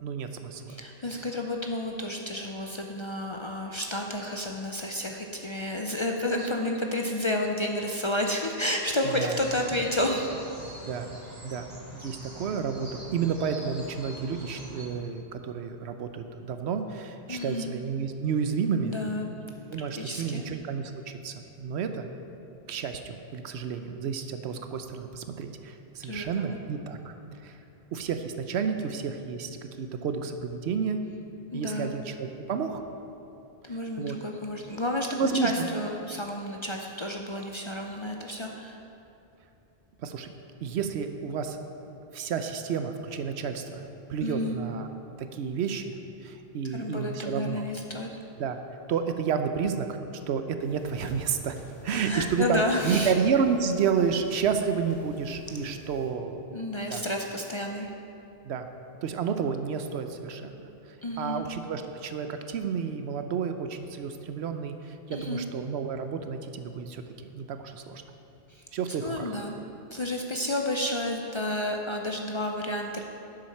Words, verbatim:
Ну, нет смысла. Ну, искать работу новую тоже тяжело, особенно, а, в Штатах, особенно со всех этими з э, п по мне по тридцать заявок в день рассылать, чтобы хоть Да. кто-то ответил. Да, да, есть такое, работа. Именно поэтому очень многие люди, щ э, которые работают давно, считают себя Мгм. неуяз неуязвимыми, Да, думают, что с ними практически. ничего никогда не случится. Но это, к счастью или к сожалению, в зависимости от того, с какой стороны посмотреть, совершенно не Мгм. так. У всех есть начальники, у всех есть какие-то кодексы поведения. И если один Да. человек не помог, То, может быть, вот, другой поможет. Главное, чтобы возможно начальству, самому начальству тоже было не всё равно на это всё. Послушай, если у вас вся система, включая начальство, плюет Мгм. на такие вещи, и им Работать всё там, наверно, не равно, стоит. да, то это явный признак, что это не твоё место. И что ты Ну там да. ни карьеру не сделаешь, счастлива не будешь, и что М-да, и да. стресс постоянный. Да, то есть оно того не стоит совершенно. А Мгм. учитывая, что ты человек активный, молодой, очень целеустремлённый, я думаю, что Мгм. новая работа найти тебе будет всё-таки не так уж и сложно. Всё в В твоих целом, руках. да. Слушай, спасибо большое. Это, а, даже два варианта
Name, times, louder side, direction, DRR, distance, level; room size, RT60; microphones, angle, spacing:
voice 1, 0.0-0.7 9.1-9.3 10.8-11.1 11.4-19.0 19.7-22.1 22.7-27.1 27.4-27.5 27.9-31.0 31.5-32.8 34.0-34.2 35.2-35.7 40.0-40.3 40.6-41.6 42.1-44.9 45.2-45.9 46.2-47.6 48.4-48.6 48.9-50.0 50.3-51.6 51.8-56.4 56.9-57.0 58.4-58.7 59.0-60.6 61.2-67.0 67.3-68.0 68.7-69.4, right 6 dB, 85° right, 7 dB, 0.9 m, -30 dB
voice 2, 0.7-10.3 17.3-17.7 18.8-19.3 20.0-20.5 26.0-26.6 31.5-31.9 33.6-38.8 44.2-44.6 46.6-48.2 51.9-53.1 56.5-57.9 61.0-61.4 65.1-65.5 68.5-68.6 69.0-69.6 69.9-73.0, left 1 dB, 40° left, 1 dB, 0.5 m, -31 dB
sound 1, 9.1-14.9, right 1 dB, 65° right, 2.3 m, -44 dB
sound 2, 50.6-56.1, left 1 dB, 60° left, 1.6 m, -51 dB
7.8 x 7.2 x 5.8 m, 2.8 s
omnidirectional pair, 1.1 m